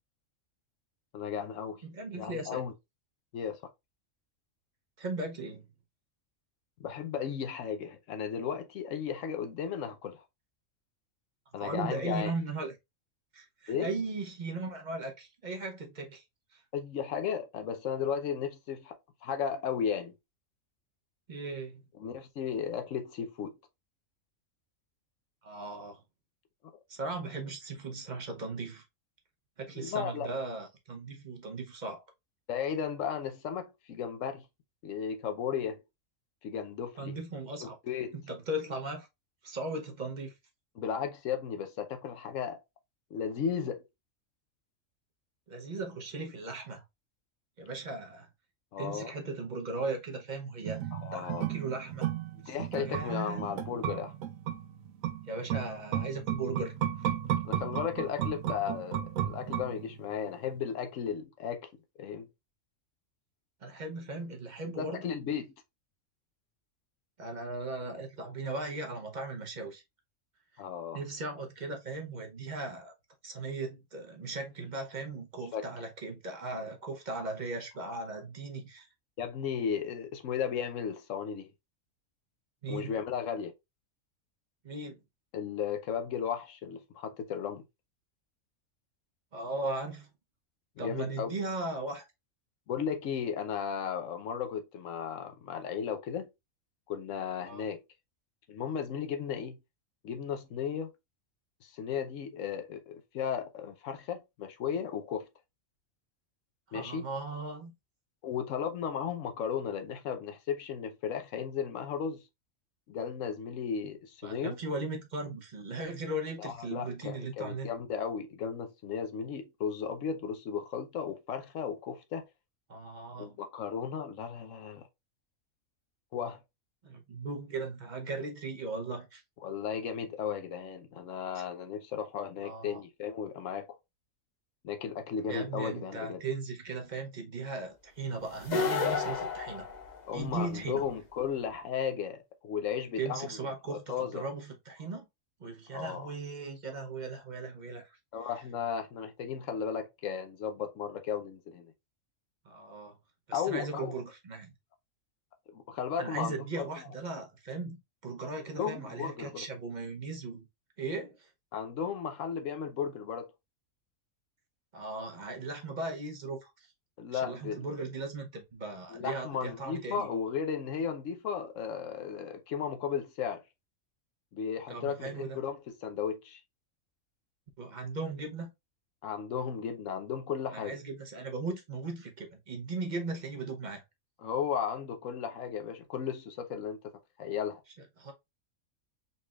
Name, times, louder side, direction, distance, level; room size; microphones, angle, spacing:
voice 1, 1.1-1.8 2.1-2.7 3.3-3.6 6.8-10.2 11.5-12.3 13.7-13.9 16.7-20.1 22.0-23.5 29.8-30.3 32.5-34.4 34.8-35.8 36.4-37.2 37.6-38.2 40.8-42.6 43.1-43.8 48.7-49.1 50.9-51.5 52.5-54.1 57.4-61.7 62.0-62.3 64.8-65.5 70.6-71.0 75.5-75.7 77.8-77.9 79.2-81.5 82.7-83.5 85.3-87.7 90.8-91.3 92.7-96.3 96.9-97.8 98.5-99.6 100.0-100.9 101.6-105.3 106.7-107.0 108.2-112.2 112.9-114.6 116.4-122.2 123.2-124.9 126.1-126.4 129.4-133.7 134.6-136.2 140.1-144.2 145.7-146.1 148.1-151.7 153.3-154.0 155.5-156.7 158.6-159.4 161.5-163.3 167.0-167.6 168.9-173.4 174.3-176.4 179.0-180.8 184.2-186.9 187.2-187.6, left 7 dB, 75° left, 1.0 m, -35 dB
voice 2, 1.8-2.6 5.0-5.6 11.6-12.7 13.3-16.2 16.5-16.6 21.3-21.8 25.4-26.0 26.9-28.8 29.6-32.0 37.0-37.8 38.1-39.1 39.4-40.3 45.5-46.8 47.6-48.3 48.8-50.8 51.1-52.1 52.4-53.6 55.3-56.7 63.6-65.1 67.2-69.8 70.9-72.9 73.2-78.9 82.6-83.0 84.6-85.0 89.3-90.1 90.8-92.0 97.4-97.7 106.7-107.7 114.2-117.7 122.7-123.3 126.8-129.2 132.4-132.8 135.3-139.7 140.1-140.8 143.0-145.0 145.4-148.0 152.4-153.0 153.3-154.5 156.0-160.5 160.8-161.3 164.7-166.7 167.1-170.1 174.7-175.4 177.6-178.5 180.5-183.8 188.0-188.1, right 3 dB, 40° right, 0.8 m, -38 dB
sound 1, 50.6-60.2 60.5-60.6, right 11 dB, 85° right, 1.0 m, -34 dB
sound 2, 138.4-140.4, left 5 dB, 55° left, 0.5 m, -31 dB
4.0 x 3.3 x 2.3 m
omnidirectional pair, 1.4 m